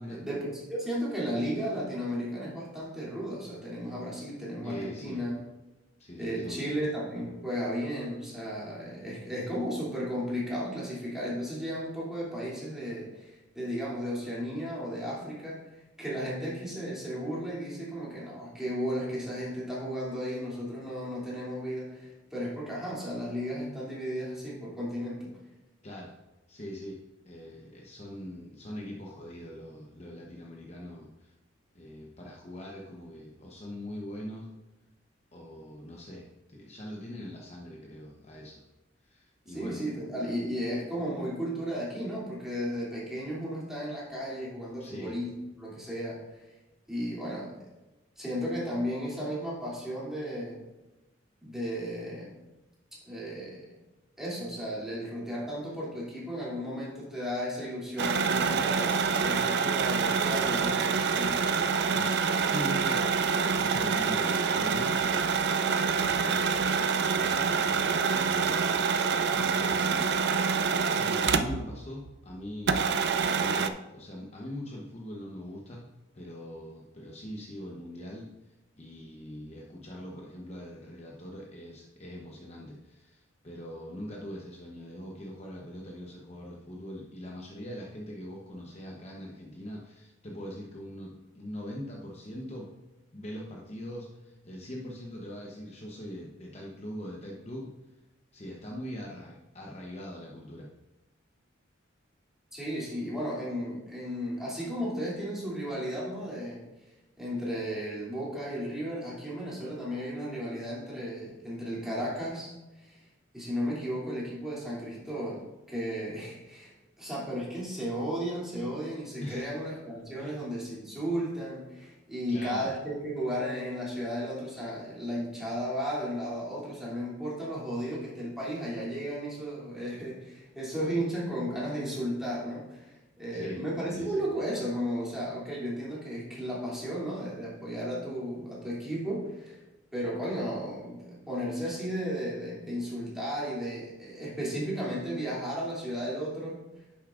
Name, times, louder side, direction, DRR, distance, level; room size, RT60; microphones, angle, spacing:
voice 1, 0.1-5.4 6.2-15.7 16.0-25.3 39.5-45.3 45.6-46.2 46.9-47.5 48.2-50.6 51.4-52.4 53.0-53.7 54.2-61.4 102.5-106.6 107.2-113.0 113.3-115.4 115.7-139.6 139.9-146.6, equal, 5° right, -7 dB, 2.6 m, -34 dB
voice 2, 4.6-5.2 6.0-6.7 25.8-26.1 26.5-27.0 27.3-31.3 31.7-34.5 35.3-38.6 39.0-39.9 44.8-45.2 61.9-65.0 65.6-70.3 70.7-75.9 76.1-78.3 78.7-92.7 93.1-97.7 98.3-100.7 119.2-119.5 120.2-120.4 122.3-122.7 133.3-134.2, equal, 35° left, -1 dB, 0.8 m, -42 dB
sound 1, 58.0-71.8 72.1-72.2 72.7-73.7, right 5 dB, 55° right, 0.4 m, -26 dB
9.6 x 7.1 x 2.5 m, 1.0 s
head